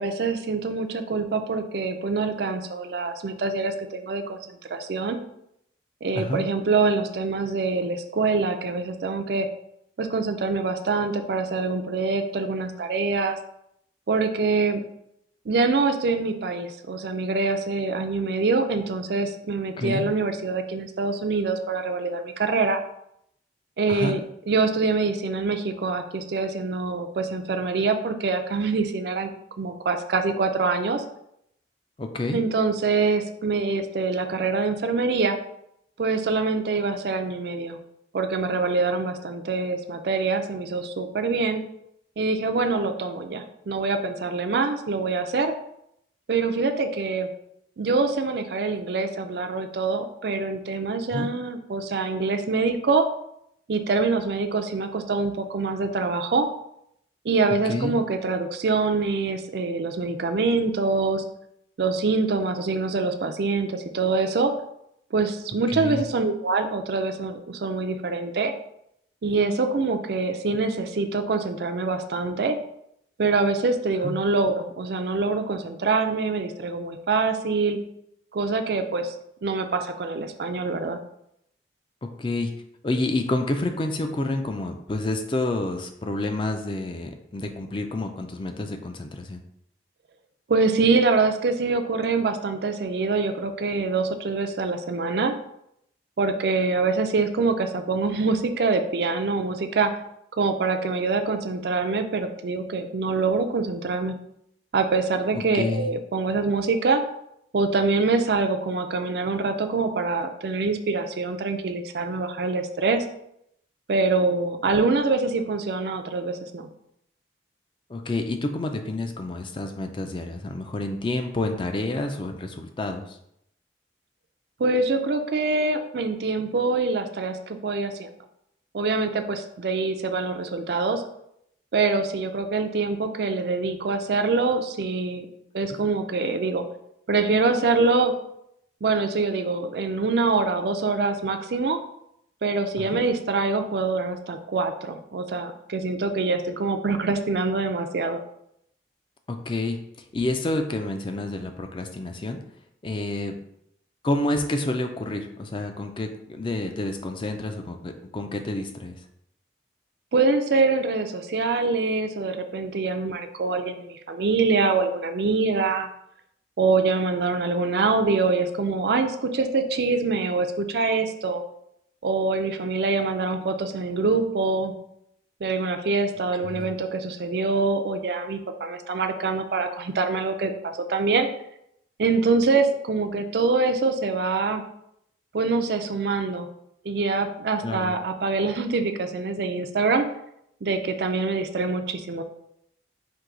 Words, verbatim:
A veces siento mucha culpa porque, pues, no alcanzo las metas diarias que tengo de concentración. Eh, por Ajá, ejemplo, en los temas de la escuela, que a veces tengo que, pues, concentrarme bastante para hacer algún proyecto, algunas tareas, porque ya no estoy en mi país, o sea, migré hace año y medio, entonces me metí a la okey. universidad aquí en Estados Unidos para revalidar mi carrera. Ajá, Eh, yo estudié medicina en México, aquí estoy haciendo, pues, enfermería, porque acá medicina eran como cuas casi cuatro años. okey. Entonces, me este, la carrera de enfermería, pues, solamente iba a ser año y medio, porque me revalidaron bastantes materias, se me hizo súper bien y dije: "Bueno, lo tomo ya, no voy a pensarle más, lo voy a hacer". Pero fíjate que yo sé manejar el inglés, hablarlo y todo, pero en temas Ajá, ya, o sea, inglés médico y términos médicos sí me ha costado un poco más de trabajo, y a veces okey. como que traducciones, eh, los medicamentos, los síntomas o signos de los pacientes y todo eso, pues muchas veces Okey, son igual, otras veces son son muy diferente, y eso como que sí necesito concentrarme bastante, pero a veces te digo, ajá, no logro, o sea, no logro concentrarme, me distraigo muy fácil, cosa que pues no me pasa con el español, ¿verdad? okey. Oye, ¿y con qué frecuencia ocurren como, pues, estos problemas de de cumplir como con tus metas de concentración? Pues sí, la verdad es que sí ocurren bastante seguido, yo creo que dos o tres veces a la semana, porque a veces sí es como que hasta pongo música de piano o música como para que me ayude a concentrarme, pero te digo que no logro concentrarme, a pesar de Okey, que pongo esas música, o también me salgo como a caminar un rato como para tener inspiración, tranquilizarme, bajar el estrés, pero algunas veces sí funciona, otras veces no. okey. ¿Y tú cómo defines como estas metas diarias? A lo mejor en tiempo, en tareas o en resultados. Pues yo creo que en tiempo y las tareas que puedo ir haciendo. Obviamente, pues de ahí se van los resultados, pero sí, yo creo que el tiempo que le dedico a hacerlo, sí es como que digo, prefiero hacerlo, bueno, eso yo digo, en una hora o dos horas máximo, pero si ya me Ajá. distraigo puedo durar hasta cuatro, o sea, que siento que ya estoy como procrastinando demasiado. Okey. Y esto que mencionas de la procrastinación, eh, ¿cómo es que suele ocurrir? O sea, ¿con qué de te desconcentras o con qué con qué te distraes? Pueden ser en redes sociales, o de repente ya me marcó alguien de mi familia, o alguna amiga, o ya me mandaron algún audio, y es como: "Ay, escucha este chisme", o "Escucha esto", o en mi familia ya mandaron fotos en el grupo de alguna fiesta, o de algún Okey. evento que sucedió, o ya mi papá me está marcando para contarme algo que pasó también. Entonces, como que todo eso se va, pues, no sé, sumando, y ya hasta Claro. apagué las notificaciones de Instagram, de que también me distrae muchísimo.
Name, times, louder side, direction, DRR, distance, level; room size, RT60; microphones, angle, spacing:
voice 1, 0.0-5.2 6.0-9.5 10.0-13.4 14.1-14.8 15.5-22.8 23.8-24.2 24.5-29.3 29.6-31.0 32.3-35.4 36.0-37.8 38.1-41.6 42.2-45.5 46.3-47.3 47.8-53.1 53.7-56.5 57.2-61.2 61.8-64.5 65.1-68.5 69.2-72.6 73.2-77.8 78.3-79.1 79.4-81.0 90.5-95.3 96.2-99.9 100.4-104.1 104.7-107.0 107.5-113.0 113.9-116.7 124.6-128.1 128.7-131.0 131.7-135.3 135.5-136.6 137.1-138.1 138.8-141.8 142.4-148.2 160.1-165.9 166.6-171.4 172.0-174.7 175.4-181.3 182.0-184.6 185.3-186.5 186.8-190.1 190.6-192.2, right 3 dB, 60° right, 7 dB, 0.4 m, -25 dB
voice 2, 32.0-32.4 51.1-51.3 57.7-58.0 65.7-66.0 74.0-74.1 82.0-82.5 82.8-89.4 105.3-105.9 117.9-123.2 135.7-135.8 142.8-143.0 149.3-149.8 150.1-152.4 152.8-153.4 154.0-159.0 176.4-176.7 187.6-187.9, left 2 dB, 25° left, 5 dB, 0.4 m, -29 dB
4.6 x 2.7 x 3.8 m, 0.75 s
head